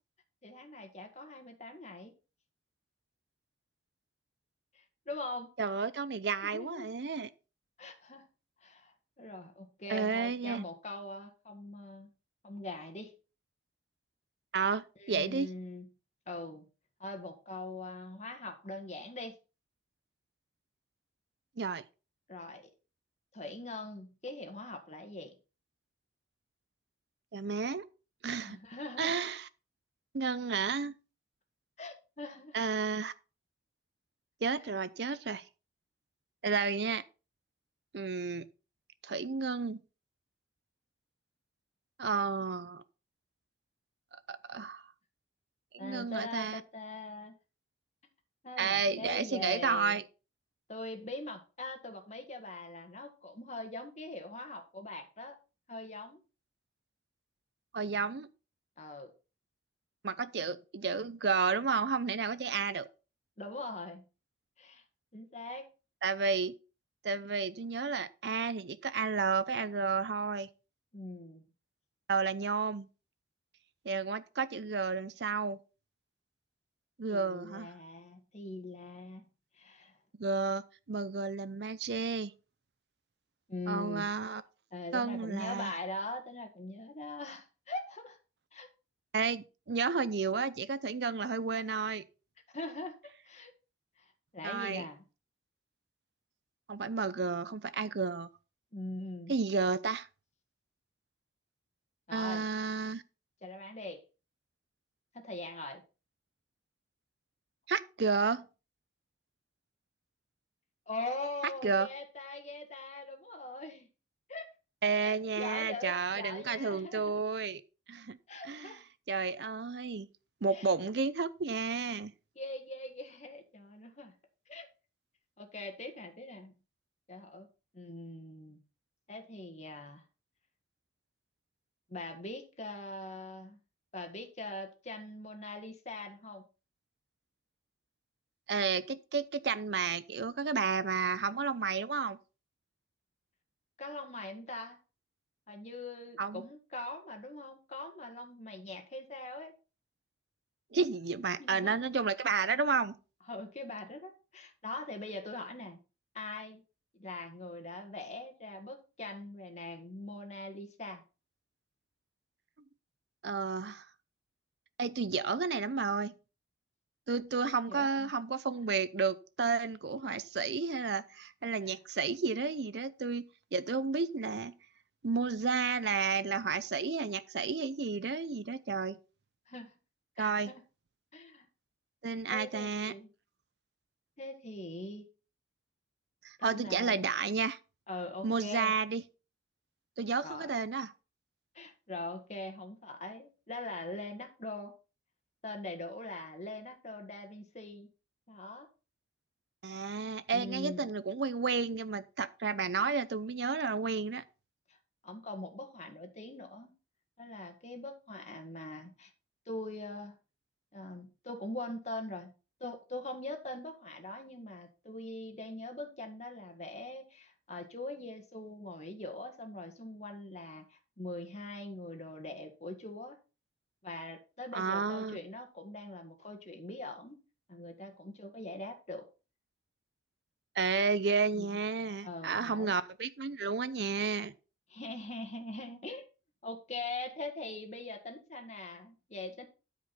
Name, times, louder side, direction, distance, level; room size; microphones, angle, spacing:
voice 1, 0.4-2.1 4.7-5.5 6.4-6.9 7.8-8.3 8.6-12.1 12.4-13.1 15.0-15.9 16.3-16.6 17.0-19.3 22.3-22.7 23.3-25.3 28.4-29.1 31.8-32.6 45.8-47.3 48.4-50.0 50.7-55.4 55.7-56.2 58.8-59.1 63.4-64.0 64.6-64.8 65.1-65.7 70.9-71.4 77.1-79.3 79.6-79.9 83.5-84.1 84.7-88.2 88.5-88.7 91.5-91.6 92.5-93.0 93.3-93.5 94.0-95.0 98.7-99.3 102.1-102.5 103.4-104.0 105.1-105.8 110.9-113.9 114.3-114.5 115.0-117.1 118.3-118.8 120.5-120.7 122.4-124.1 124.5-124.7 125.4-126.5 127.1-127.5 127.7-128.6 129.1-130.0 131.9-133.6 133.9-136.4 143.8-144.8 145.5-149.5 151.4-151.9 153.3-155.8 156.1-156.6 157.0-161.0 167.7-168.1 170.0-170.2 171.6-171.7 179.5-179.7 180.2-180.6 181.1-181.5 182.3-183.1 184.2-185.1 186.4-187.1 187.9-188.7 190.2-190.5 191.6-194.7 195.4-197.9 198.3-198.7 200.3-200.9 204.7-204.8 205.0-206.7 207.2-209.1 209.5-210.1 210.7-212.3 212.6-223.2 223.8-227.2 227.5-229.1 231.3-231.6 232.0-232.8 234.7-236.1 236.4-239.4, left 2 dB, 40° left, 1.8 m, -42 dB
voice 2, 5.6-7.3 9.9-10.6 14.5-15.5 21.6-21.8 27.3-27.8 28.2-28.6 29.0-29.4 30.1-30.9 32.5-33.1 34.4-35.4 36.4-37.0 37.9-38.5 39.0-39.8 42.0-42.8 44.3-44.9 45.7-46.6 48.6-50.0 57.7-58.3 60.0-62.9 66.0-66.5 67.0-70.5 72.1-72.9 73.8-75.6 77.0-77.7 80.2-82.3 83.7-84.4 84.9-85.7 89.1-92.0 94.4-94.9 96.7-98.3 99.3-100.1 102.1-103.0 107.7-108.5 111.6-111.9 114.8-117.6 117.9-118.2 118.4-118.7 119.1-120.1 120.4-122.1 138.5-142.2 146.2-146.4 150.7-153.0 163.2-163.9 164.8-166.1 167.1-173.2 173.5-174.5 175.0-179.0 180.2-180.5 182.0-182.9 186.2-187.6 188.2-189.0 190.0-190.9 199.6-204.2 224.5-225.2 230.6-234.3, right 5 dB, 70° right, 0.6 m, -32 dB
12.5 x 5.1 x 4.1 m
head